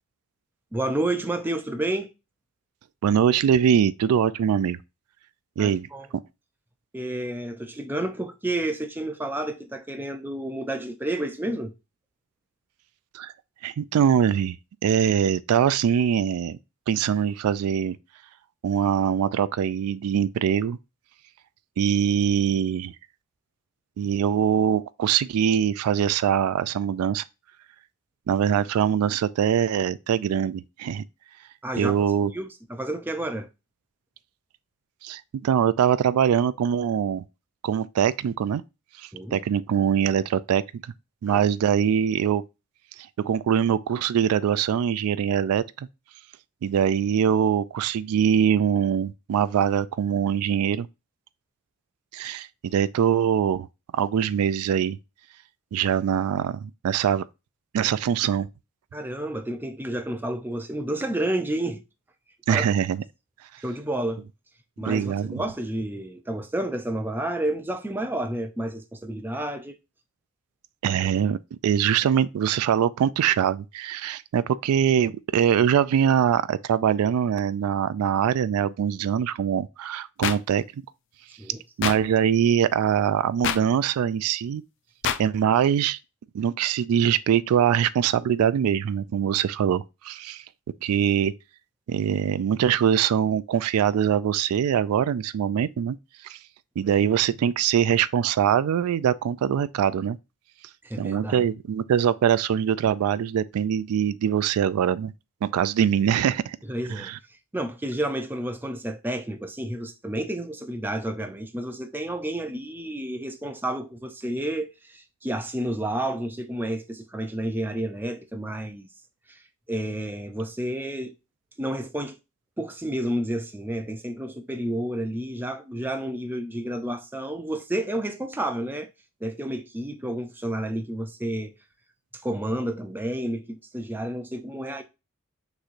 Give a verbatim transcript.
Boa noite, Matheus, tudo bem? Boa noite, Levi. Tudo ótimo, meu amigo. E Ah, que aí? bom. com- É, tô te ligando porque você tinha me falado que tá querendo mudar de emprego, é isso mesmo? Então, Levi, é, tava assim, é, pensando em fazer uma, uma troca aí de emprego e, e eu consegui fazer essa, essa mudança. Na verdade, foi uma mudança até, até grande. Ah, já Eu, conseguiu? Você tá fazendo o que agora? então, eu estava trabalhando como, como técnico, né? Show. Técnico em eletrotécnica, Ah, mas daí eu, eu concluí meu curso de graduação em engenharia elétrica. E daí eu consegui um- uma vaga como engenheiro. E daí tô há alguns meses aí já na, nessa, nessa função. caramba, tem um tempinho já que eu não falo com você. Mudança grande, hein? Parabéns, show de bola. Mas você Obrigado. gosta de... Tá gostando dessa nova área? É um desafio maior, né? Mais responsabilidade. É, é justamente, você falou o ponto-chave, né? Porque é, eu já vinha é, trabalhando, né, na, na área, né, há alguns anos como, como técnico, Sim. mas aí a, a mudança em si é mais no que se diz respeito à responsabilidade mesmo, né? Como você falou. Porque é, muitas coisas são confiadas a você agora, nesse momento, né? E daí você tem que ser responsável e dar conta do recado, né? É Então, muitas, verdade. muitas operações do trabalho dependem de, de você agora, né? No caso de mim, né? Pois é. Não, porque geralmente quando você, quando você é técnico, assim, você também tem responsabilidades, obviamente, mas você tem alguém ali responsável por você, que assina os laudos, não sei como é especificamente na engenharia elétrica, mas é, você não responde por si mesmo, vamos dizer assim, né? Tem sempre um superior ali, já, já no nível de graduação, você é o responsável, né? Deve ter uma equipe, algum funcionário ali que você comanda também, uma equipe estagiária, não sei como é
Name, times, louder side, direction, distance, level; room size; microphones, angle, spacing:
voice 1, 0.7-2.1 5.6-6.1 6.9-11.7 31.6-32.0 32.3-33.5 39.1-39.4 41.3-41.5 58.9-61.8 62.5-62.7 63.6-64.2 64.8-69.8 81.4-81.6 96.9-97.0 100.8-101.5 106.7-107.1 107.5-118.9 119.3-121.1 121.6-122.2 122.6-128.9 129.2-131.5 132.1-134.8, right 1 dB, 10° right, 0.4 m, -30 dB
voice 2, 3.0-4.8 5.6-5.9 13.1-13.3 13.6-14.6 14.8-16.6 16.9-18.0 18.6-20.8 21.8-22.9 24.0-27.2 28.3-31.0 31.8-32.3 35.0-37.2 37.6-38.6 39.0-40.9 41.2-42.4 43.2-45.9 46.6-50.9 52.1-53.7 53.9-55.0 55.7-57.3 57.7-58.5 62.5-63.0 64.9-65.4 70.8-80.6 81.8-84.6 85.2-86.0 86.3-90.4 90.8-91.3 91.9-96.0 96.2-96.4 96.8-100.2 101.0-105.1 105.4-106.6 106.9-107.2, right 8 dB, 85° right, 0.3 m, -23 dB
sound 1, 80.2-80.4 81.8-82.0 83.4-83.6 85.0-85.2, left 8 dB, 55° left, 0.4 m, -24 dB
6.3 x 3.1 x 2.5 m
head